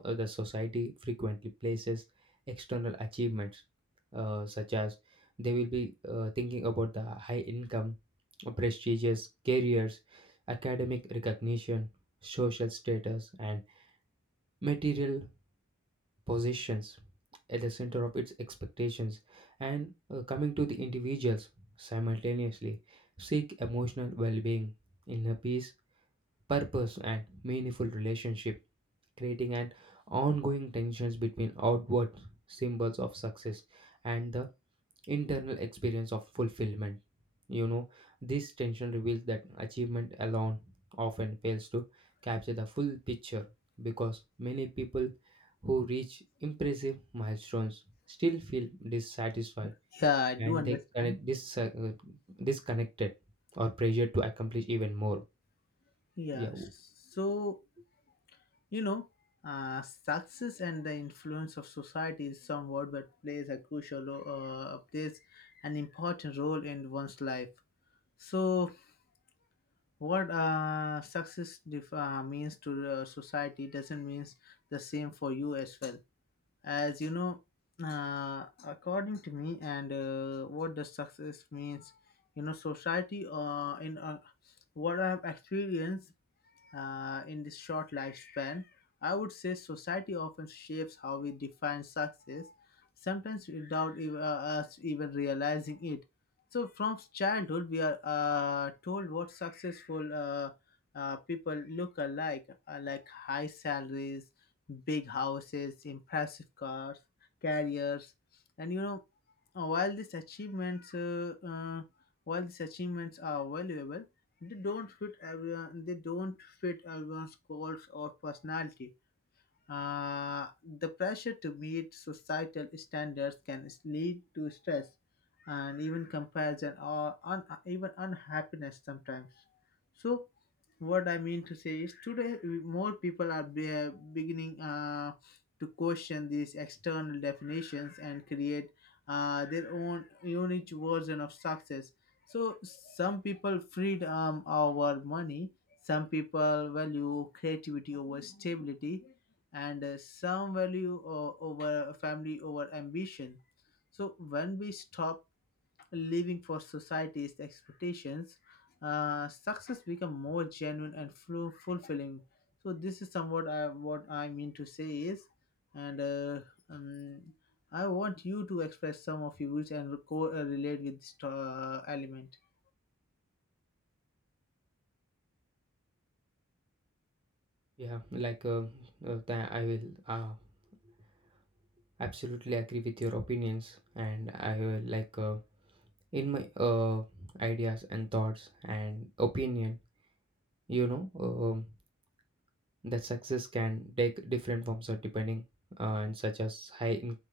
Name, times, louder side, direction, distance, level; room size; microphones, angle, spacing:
voice 1, 0.0-2.0 2.6-3.6 4.1-4.9 5.4-7.9 8.4-11.9 12.2-13.6 14.6-15.3 16.3-17.0 17.5-21.5 21.8-22.8 23.2-24.7 25.1-25.7 26.5-28.5 29.2-34.5 35.1-37.0 37.5-40.6 41.0-41.8 42.2-43.4 43.8-45.1 45.6-47.8 48.2-49.7 50.4-52.1 52.4-53.1 53.5-55.2 56.3-56.6 177.8-180.4 182.0-185.4 186.1-189.8 190.7-191.6 192.8-195.4 195.8-197.2, right 1 dB, 25° right, 0.7 m, -34 dB
voice 2, 49.6-51.2 56.2-56.7 57.1-57.6 58.7-59.1 59.4-67.5 68.2-68.7 70.0-76.0 76.6-77.4 77.8-81.9 82.4-84.2 84.8-86.0 86.6-88.6 89.0-92.5 93.0-96.0 96.5-100.5 100.9-102.4 102.7-104.2 104.7-107.0 107.4-108.1 108.6-109.0 109.5-111.8 112.3-114.0 114.4-118.9 119.7-124.9 125.5-129.3 130.0-130.2 130.8-135.4 135.6-138.7 139.1-141.9 142.3-145.5 145.9-149.1 149.5-153.4 154.0-155.2 155.9-162.2 162.6-165.2 165.7-166.4 166.7-167.3 167.7-172.3, left 4 dB, 45° left, 0.6 m, -36 dB
4.0 x 3.8 x 3.3 m
head